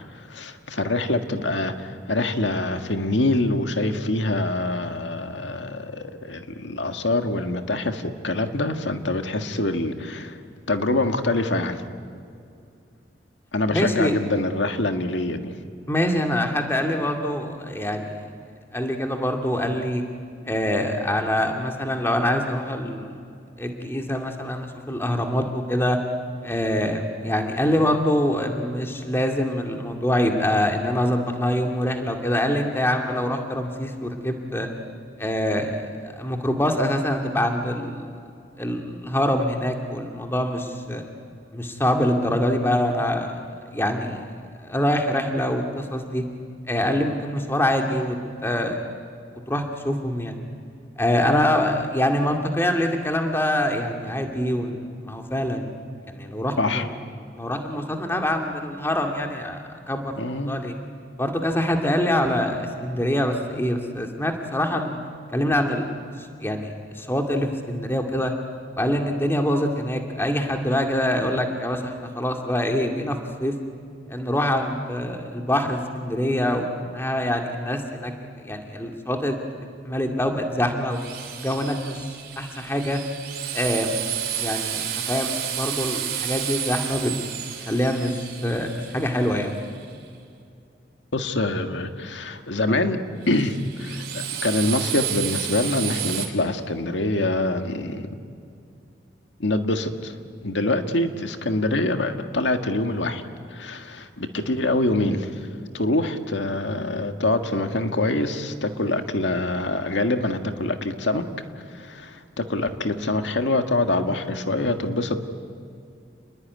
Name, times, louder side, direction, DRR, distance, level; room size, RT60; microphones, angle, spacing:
voice 1, 0.1-10.4 10.7-11.8 13.5-15.5 56.6-56.9 60.1-60.6 91.1-93.0 93.3-98.1 99.4-100.2 100.4-103.2 103.5-105.5 105.7-111.3 111.7-115.2, left 2 dB, 90° left, 7 dB, 1.8 m, -25 dB
voice 2, 13.7-14.1 15.9-18.2 18.7-20.0 20.5-23.1 23.6-26.0 26.4-34.7 35.2-35.9 36.2-38.1 38.6-41.0 41.5-43.5 43.7-44.2 44.6-46.2 46.7-48.2 48.4-48.8 49.5-50.4 51.0-55.7 56.1-56.9 57.3-59.6 59.9-60.1 60.5-60.7 61.2-65.0 65.3-65.9 66.4-66.7 67.0-68.3 68.8-73.5 74.1-78.1 78.5-79.4 79.8-81.0 81.4-82.1 82.4-83.0 83.5-83.9 84.4-87.1 87.7-89.5, left 1 dB, 15° left, 3 dB, 2.2 m, -24 dB
Drill, 80.9-89.8 93.2-96.2, right 10 dB, 55° right, 3.0 m, -31 dB
29.0 x 21.0 x 9.6 m, 2.4 s
head